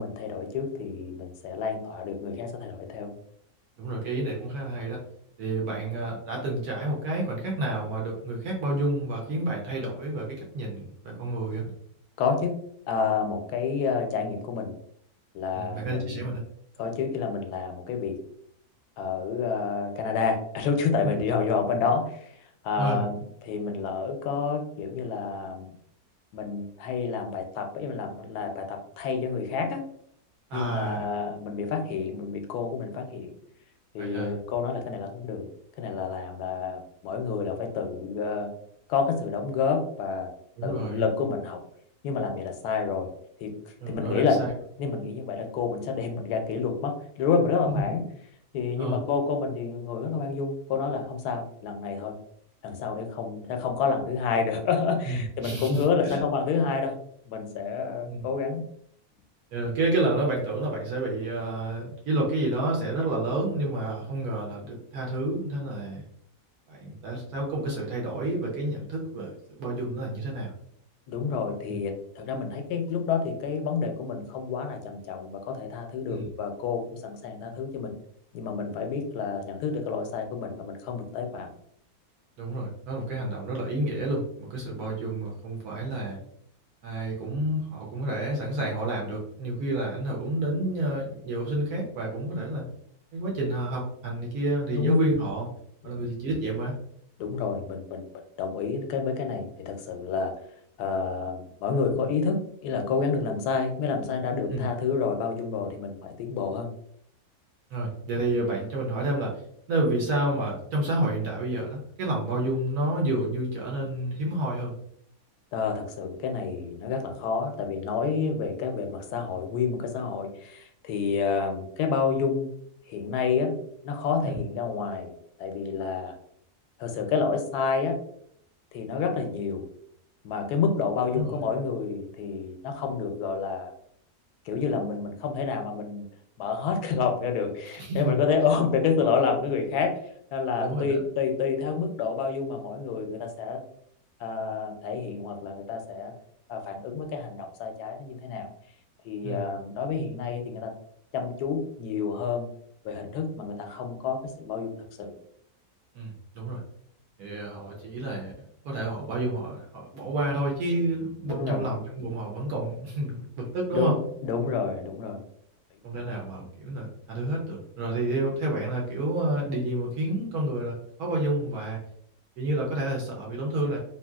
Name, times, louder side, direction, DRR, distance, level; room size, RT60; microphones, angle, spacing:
voice 1, 0.0-3.1 12.2-12.5 12.9-14.7 15.3-16.3 16.8-18.2 19.0-22.3 22.6-25.7 26.3-29.8 30.5-33.3 33.9-35.5 35.8-38.5 38.9-40.3 40.6-41.6 42.0-43.1 43.4-44.4 44.8-48.0 48.5-52.2 52.6-56.9 57.3-58.6 71.1-77.9 78.3-81.5 94.7-95.0 95.8-96.0 97.2-98.1 98.4-100.3 100.8-106.7 115.5-122.5 122.9-123.5 123.8-125.1 125.4-126.2 126.8-128.0 128.7-129.6 130.2-133.7 134.5-136.1 136.4-139.9 140.3-143.6 144.2-146.1 146.5-148.5 149.0-150.7 151.1-152.5 152.8-154.7 155.0-155.2 161.3-161.6 163.7-164.0 164.2-165.2, left 5 dB, 85° left, 5 dB, 1.1 m, -29 dB
voice 2, 3.8-5.0 5.4-11.7 15.5-16.4 21.0-21.2 22.8-23.0 30.5-31.1 34.0-34.3 40.6-41.0 43.8-44.5 47.8-47.9 48.8-49.0 55.1-56.2 58.1-58.2 59.5-66.0 66.7-70.5 71.6-71.8 76.1-76.3 82.4-86.2 86.8-92.7 93.1-95.5 95.8-96.7 104.5-104.7 107.7-109.4 109.7-114.8 124.2-124.4 131.1-131.3 137.8-138.2 140.6-141.0 149.2-149.5 155.9-156.6 157.2-158.3 158.6-163.9 165.8-171.8 172.4-173.8, right 1 dB, 75° right, -2 dB, 1.2 m, -29 dB
2.9 x 2.7 x 2.3 m, 0.66 s
omnidirectional pair, 1.6 m